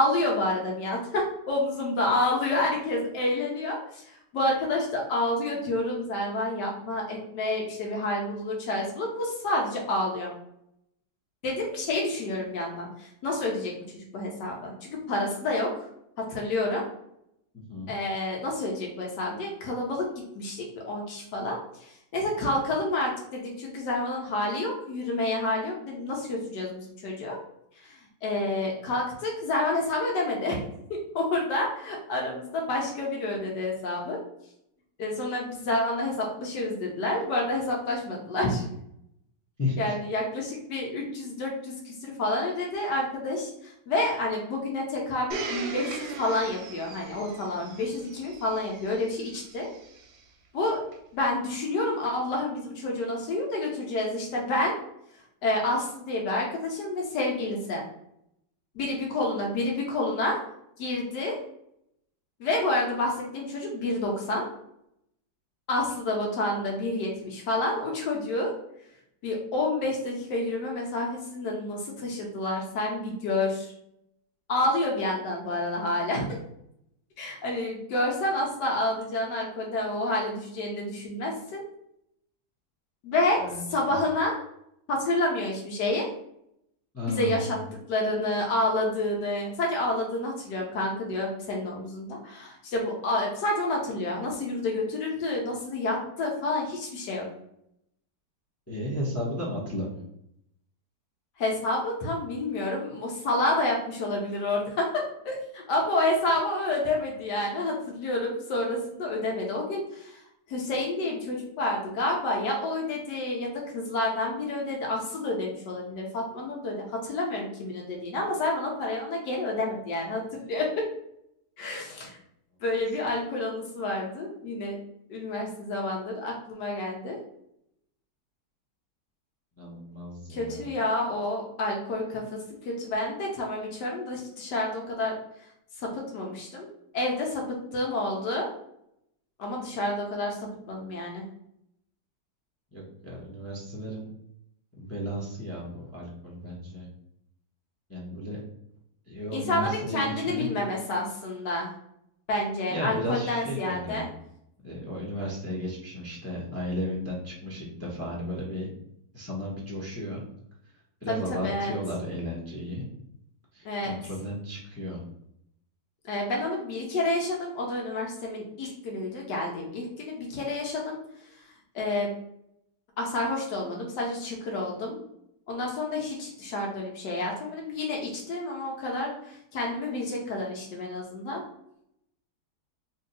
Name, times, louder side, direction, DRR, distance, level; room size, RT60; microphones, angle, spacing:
voice 1, 0.0-10.3 11.4-15.8 16.3-16.8 17.9-20.1 20.3-27.4 27.8-30.6 30.9-34.2 35.0-38.6 39.7-49.7 50.5-50.8 51.1-54.7 55.4-57.8 58.7-60.4 60.8-61.4 62.4-64.4 65.7-68.5 69.2-73.7 74.5-76.3 77.2-81.6 83.0-83.4 83.7-84.4 84.9-86.1 87.0-87.6 87.9-97.3 101.4-110.2 110.5-120.7 121.6-122.2 122.6-124.8 125.1-127.2 130.3-135.1 135.8-138.5 139.4-141.2 149.3-151.7 152.3-154.0 161.1-161.8 163.6-163.9 166.1-171.3 171.7-172.1 173.0-175.0 175.5-181.4, left 2 dB, 90° left, -1 dB, 1.4 m, -29 dB
Domestic sounds home sounds, 45.3-50.1 50.9-51.0, right 4 dB, 70° right, 1.0 m, -40 dB
voice 2, 86.9-87.4 98.7-100.0 129.6-130.7 142.7-144.1 144.7-146.9 147.9-148.4 149.1-150.5 152.7-154.0 154.6-158.7 159.1-160.2 161.0-162.9 163.5-165.0, left 1 dB, 20° left, -4 dB, 0.4 m, -34 dB
3.0 x 2.7 x 3.9 m, 0.75 s
omnidirectional pair, 1.8 m